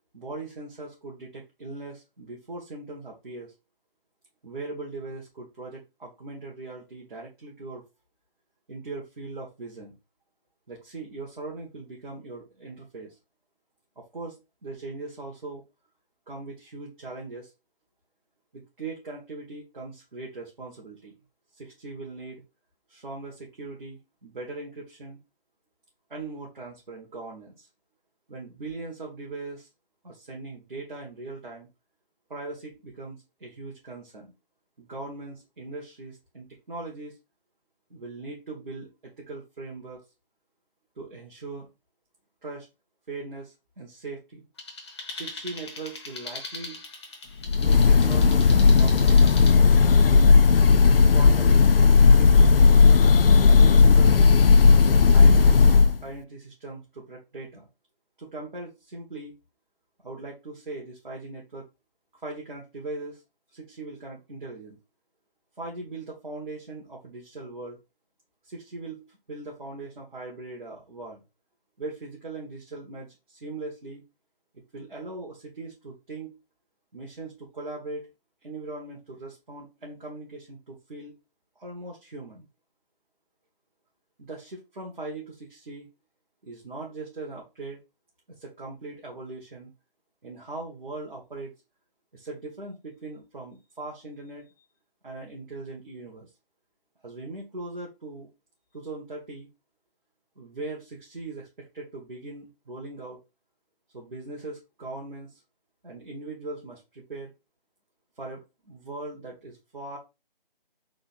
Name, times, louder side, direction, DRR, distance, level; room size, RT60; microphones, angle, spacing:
voice 1, 0.1-3.5 4.4-7.8 8.7-9.9 10.7-13.2 13.9-15.6 16.3-17.5 18.5-21.2 21.6-22.4 22.9-25.2 26.1-27.7 28.3-29.7 30.0-31.7 32.3-34.3 34.8-37.2 37.9-40.0 40.9-41.7 42.4-42.7 43.1-44.5 45.1-46.8 47.6-50.4 51.1-52.6 53.5-54.5 55.1-55.7 56.0-57.7 58.2-59.3 60.0-61.7 62.2-63.2 63.5-64.8 65.6-67.8 68.4-71.2 71.8-74.0 74.7-76.4 76.9-78.1 78.4-81.1 81.5-82.5 84.2-85.9 86.4-87.8 88.4-89.7 90.2-91.5 92.1-94.4 95.0-96.3 97.0-98.3 98.7-99.5 100.3-103.2 103.9-105.4 105.8-107.3 108.2-110.0, right 2 dB, 55° right, -3 dB, 1.5 m, -40 dB
sound 1, 44.6-49.5, left 3 dB, 30° left, 0.8 m, -40 dB
Breathing / Bird, 47.5-56.0, left 5 dB, 75° left, 0.5 m, -16 dB
3.9 x 2.9 x 4.1 m, 0.25 s
figure-of-eight pair, 160°, 29 cm